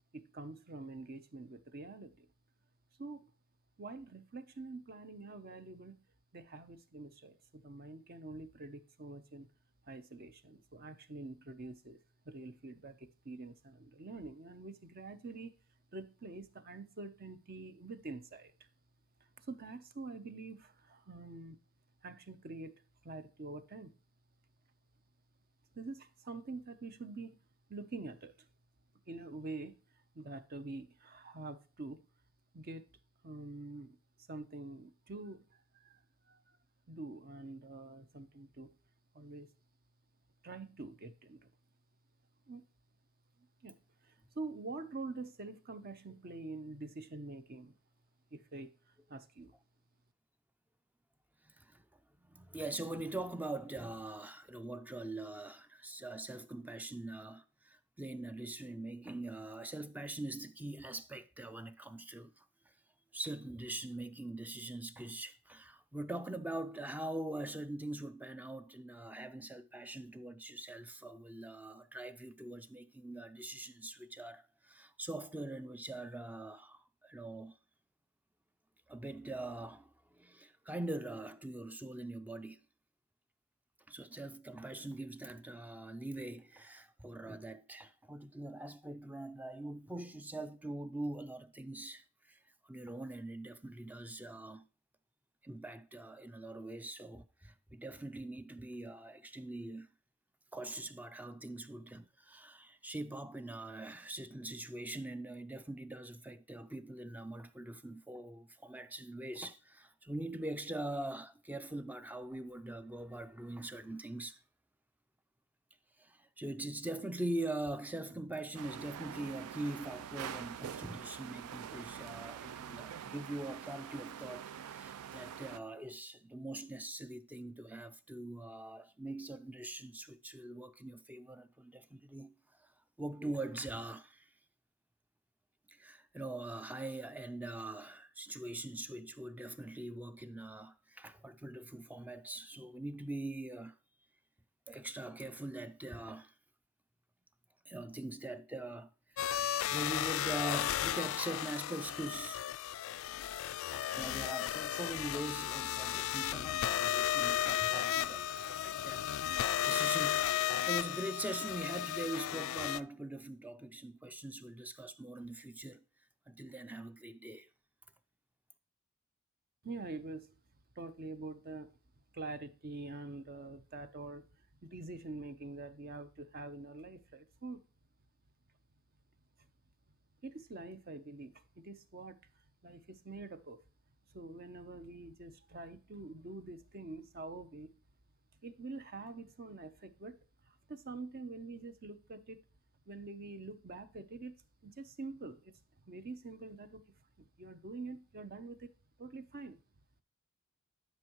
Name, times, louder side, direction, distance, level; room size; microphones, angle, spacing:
voice 1, 0.1-2.3 3.0-3.3 3.8-6.0 6.3-9.5 9.9-12.0 12.3-15.5 15.9-18.5 19.4-21.6 22.0-22.8 23.0-23.9 25.7-27.4 27.7-28.3 29.1-29.8 30.1-32.0 32.5-32.8 33.2-34.0 34.3-36.0 36.3-36.4 36.9-38.8 39.1-39.5 40.4-41.5 42.5-42.6 43.6-47.7 48.3-48.7 49.1-49.5 169.6-170.4 170.8-171.7 172.1-174.2 174.6-177.6 180.2-182.2 182.6-183.6 184.1-187.7 188.4-190.1 190.5-192.4 192.9-194.3 194.6-195.5 195.8-196.9 197.2-198.7 199.0-199.6, right 3 dB, 45° right, 0.7 m, -46 dB
voice 2, 51.4-51.8 52.2-62.4 63.1-77.6 78.9-82.6 83.9-92.4 92.6-94.7 95.4-99.9 100.5-114.4 116.0-132.7 133.0-134.3 135.7-143.8 144.7-146.3 147.7-152.4 153.7-160.3 160.6-165.8 166.3-167.5, right 1 dB, 10° right, 0.4 m, -43 dB
sound 1, 118.5-125.6, right 9 dB, 85° right, 0.4 m, -45 dB
sound 2, 149.2-162.8, left 11 dB, 70° left, 0.3 m, -34 dB
11.5 x 5.4 x 3.0 m
head